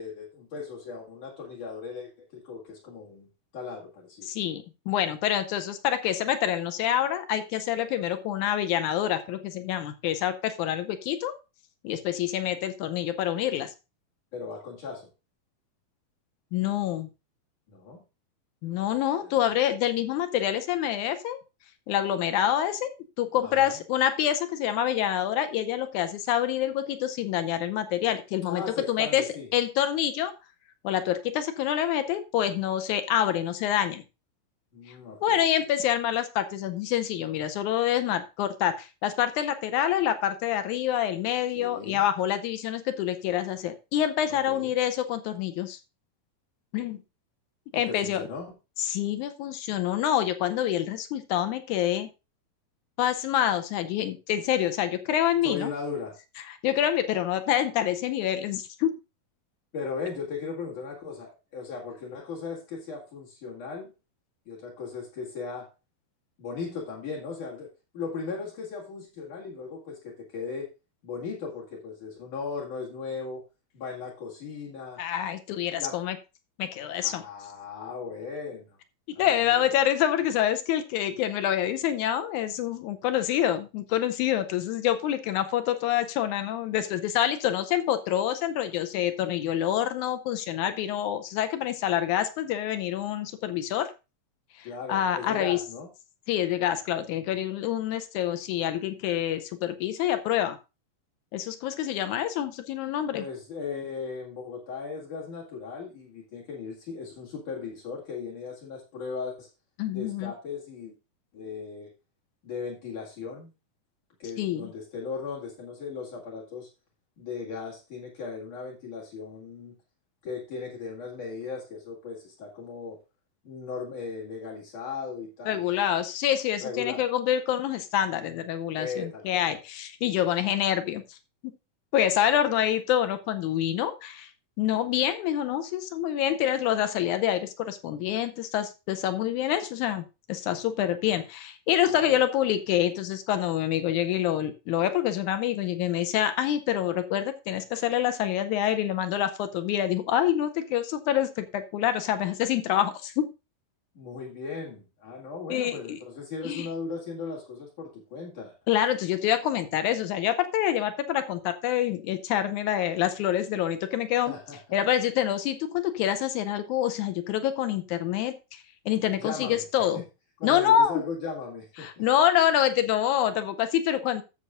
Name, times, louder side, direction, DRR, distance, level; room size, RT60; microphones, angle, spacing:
voice 1, 0.0-4.3 14.3-15.1 17.7-18.0 19.2-19.4 23.3-23.8 28.5-29.5 34.7-35.5 41.5-42.0 44.3-44.7 47.7-48.5 55.4-56.2 59.7-63.9 64.5-65.7 66.4-70.7 71.0-73.4 73.7-75.0 75.7-76.0 77.0-78.8 79.1-79.7 94.6-95.9 103.1-109.5 109.9-110.9 111.3-111.9 112.4-113.5 114.2-116.7 117.2-119.8 120.2-123.0 123.4-125.9 126.6-127.1 128.8-129.4 141.8-142.2 153.9-158.5 164.2-164.6 169.2-169.6 169.9-170.0 170.4-172.0, left 5 dB, 60° left, -4 dB, 3.4 m, -37 dB
voice 2, 4.3-11.3 11.8-13.7 16.5-17.1 18.6-21.4 21.9-22.9 23.2-29.2 29.5-30.3 30.8-34.0 35.2-45.8 46.7-47.0 47.7-48.2 48.8-52.1 53.0-55.7 56.6-58.9 75.0-76.2 76.6-77.2 79.2-93.9 94.6-95.6 96.3-100.6 101.3-103.3 109.8-110.3 114.4-114.7 125.5-131.0 131.9-134.3 134.6-140.0 140.3-153.3 155.5-156.0 156.5-156.7 158.7-164.3 164.7-170.0 170.4-171.0 171.8-174.2, left 11 dB, 80° left, 11 dB, 1.9 m, -26 dB
13.0 x 7.3 x 2.5 m, 0.27 s
omnidirectional pair, 4.1 m